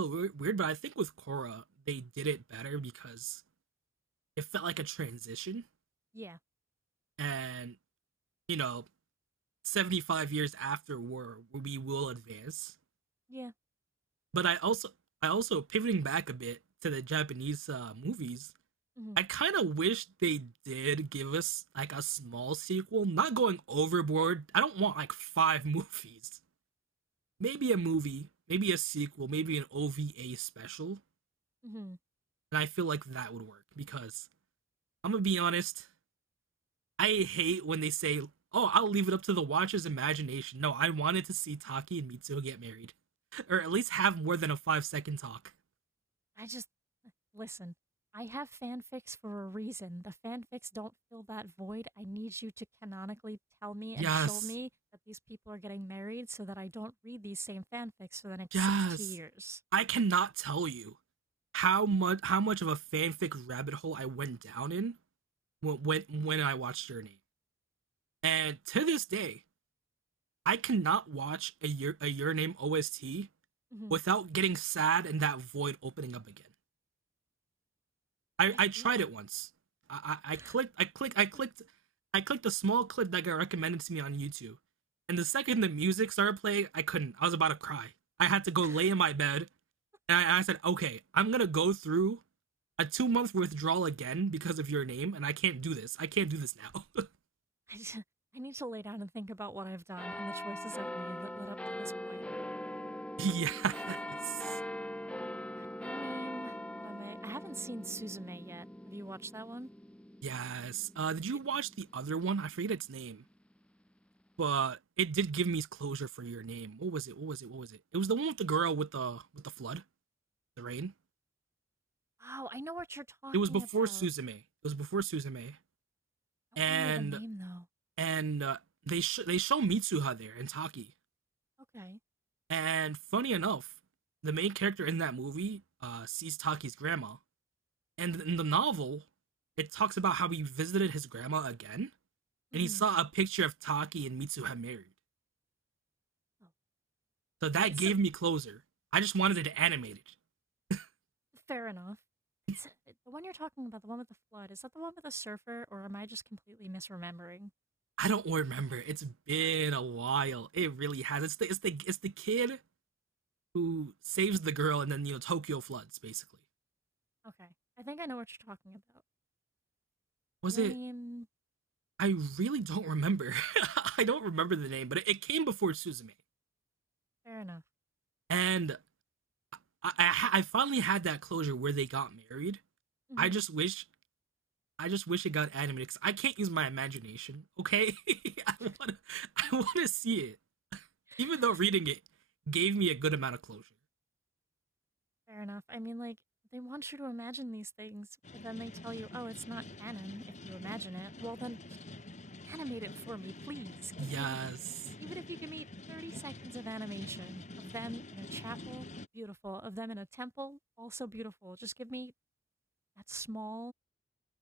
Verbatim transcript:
weird, but I think with Korra, they did it better because it felt like a transition. Yeah. And, you know, seventy-five years after war, we will advance. Yeah. But I also, I also, pivoting back a bit to the Japanese uh, movies, mm-hmm. I kind of wish they did give us, like, a small sequel, not going overboard. I don't want, like, five movies. Maybe a movie, maybe a sequel, maybe an O V A special. Mm-hmm. And I feel like that would work, because I'm gonna be honest, I hate when they say, oh, I'll leave it up to the watcher's imagination. No, I wanted to see Taki and Mitsuo get married. Or at least have more than a five second talk. I just, listen, I have fanfics for a reason. The fanfics don't fill that void. I need you to canonically tell me and yes. show me that these people are getting married so that I don't read these same fanfics for the next yes. sixty years. I cannot tell you how much how much of a fanfic rabbit hole I went down in when when, when I watched Your Name. And to this day, I cannot watch a Your, a Your Name O S T mm-hmm. without getting sad and that void opening up again. I, I tried it once. I, I, I clicked I clicked I clicked I clicked a small clip that got recommended to me on YouTube. And the second the music started playing, I couldn't. I was about to cry. I had to go lay in my bed. And I, I said, okay, I'm gonna go through a two month withdrawal again because of Your Name, and I can't do this. I can't do this now. I, just, I need to lay down and think about what I've done and the choices I've made that led up to this point. Yes. I haven't seen Suzume yet. Have you watched that one? Yes. Uh, did you watch the other one? I forget its name. But it did give me closure for Your Name. What was it? What was it? What was it? It was the one with the girl with the with the flood, the rain. Oh, I know what you're talking about. It was before about. Suzume. It was before Suzume. And name, though. and uh, they sh they show Mitsuha there and Taki. Okay. And funny enough, the main character in that movie uh, sees Taki's grandma, and in the novel, it talks about how he visited his grandma again. And he mm. saw a picture of Taki and Mitsuha married. Oh. So that it's gave a... me closure. I just wanted it animated. Fair enough. It's, the one you're talking about, the one with the flood, is that the one with the surfer, or am I just completely misremembering? I don't remember. It's been a while. It really has. It's the it's the it's the kid who saves the girl, and then you know Tokyo floods basically. Okay, I think I know what you're talking about. Was Name... it? I really don't remember. I don't remember the name, but it, it came before Suzume. Fair enough. And I, I, I finally had that closure where they got married. Mm-hmm. I just wish, I just wish it got animated because I can't use my imagination. Okay, I want, I want to see it, even though reading it gave me a good amount of closure. Fair enough. I mean, like, they want you to imagine these things, but then they tell you, oh, it's not canon if you imagine it. Well, then animate it for me, please. Yes. Even if you give me thirty seconds of animation of them in a chapel, beautiful. Of them in a temple, also beautiful. Just give me that small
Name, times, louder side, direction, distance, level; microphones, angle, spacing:
voice 1, 0.0-3.4 4.4-5.6 7.2-7.7 8.5-8.8 9.7-12.7 14.3-14.9 15.2-18.5 19.2-26.2 27.4-31.0 32.5-34.2 35.0-35.9 37.0-42.9 43.3-45.4 54.0-54.3 58.5-59.1 59.7-60.9 61.5-65.0 65.6-67.1 68.2-69.4 70.5-73.3 73.9-76.3 78.4-79.5 79.9-81.5 82.1-84.6 85.1-87.9 88.2-89.5 90.1-92.2 92.8-97.1 103.2-104.5 110.2-113.2 114.4-119.8 120.6-120.9 123.3-125.6 126.6-127.2 128.0-128.6 128.9-130.9 132.5-133.7 134.2-137.2 138.0-139.0 139.6-141.9 142.5-144.8 147.4-148.6 148.9-150.1 150.7-150.9 152.5-152.6 158.0-162.6 163.5-166.2 170.4-170.7 172.0-176.1 178.3-178.8 179.8-182.6 183.2-183.8 184.8-190.4 190.7-190.8 191.2-192.0 192.5-193.6 204.0-204.6, right 6 dB, 75° right, 0.5 m, -32 dB
voice 2, 31.6-32.0 46.4-46.6 47.3-47.7 48.1-54.7 55.1-58.7 59.0-59.6 73.7-74.0 78.5-78.9 80.3-80.6 88.6-88.9 97.7-98.0 98.3-102.3 105.6-109.7 122.2-124.1 126.7-127.7 131.7-132.0 142.5-142.8 146.4-146.5 147.6-147.9 151.5-152.0 152.6-152.7 153.1-154.1 154.3-157.5 159.3-159.5 167.2-168.8 170.5-171.3 177.2-177.6 183.1-183.4 191.1-191.6 195.3-196.2 196.5-201.8 202.4-204.4 205.0-208.9 209.1-212.1 213.1-213.7, right 1 dB, 15° right, 1.4 m, -43 dB
sound 1, 100.0-112.9 113.5-113.6, left 1 dB, 5° left, 1.1 m, -42 dB
sound 2, 198.2-209.1, left 1 dB, 35° left, 5.7 m, -47 dB
head